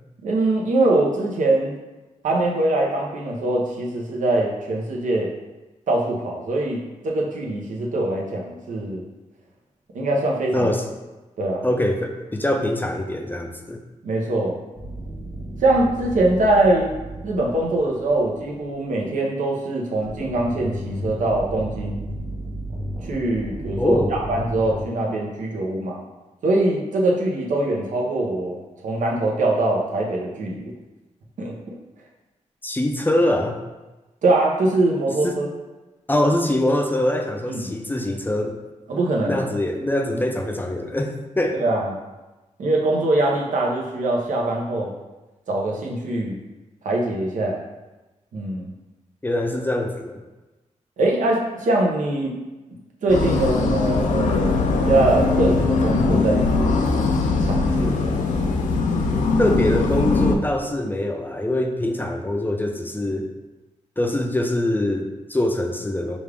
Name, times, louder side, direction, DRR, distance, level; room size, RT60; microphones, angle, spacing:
voice 1, 0.2-1.7 2.2-5.3 5.9-9.0 9.9-10.7 11.4-11.6 14.0-14.6 15.6-16.9 17.2-22.0 23.0-26.0 26.4-30.7 31.4-31.8 34.2-35.5 37.5-37.7 38.9-39.5 40.1-40.2 41.6-42.0 42.6-44.9 45.5-46.4 46.8-47.6 48.3-48.7 51.0-52.4 53.0-54.5 54.8-56.4 57.4-58.2, right 2 dB, 85° right, -2 dB, 0.8 m, -22 dB
voice 2, 10.5-10.9 11.6-13.8 23.8-24.1 32.6-33.6 35.2-35.4 36.1-38.6 39.2-41.6 49.2-50.2 59.4-63.3 64.0-66.2, left 1 dB, 15° left, 3 dB, 0.4 m, -23 dB
sound 1, 14.8-19.0 20.0-24.9, equal, 25° right, 1.2 m, -34 dB
sound 2, 53.1-60.3, left 3 dB, 85° left, 0.4 m, -21 dB
5.1 x 2.4 x 3.3 m, 1.1 s
cardioid pair, 90°, 13 cm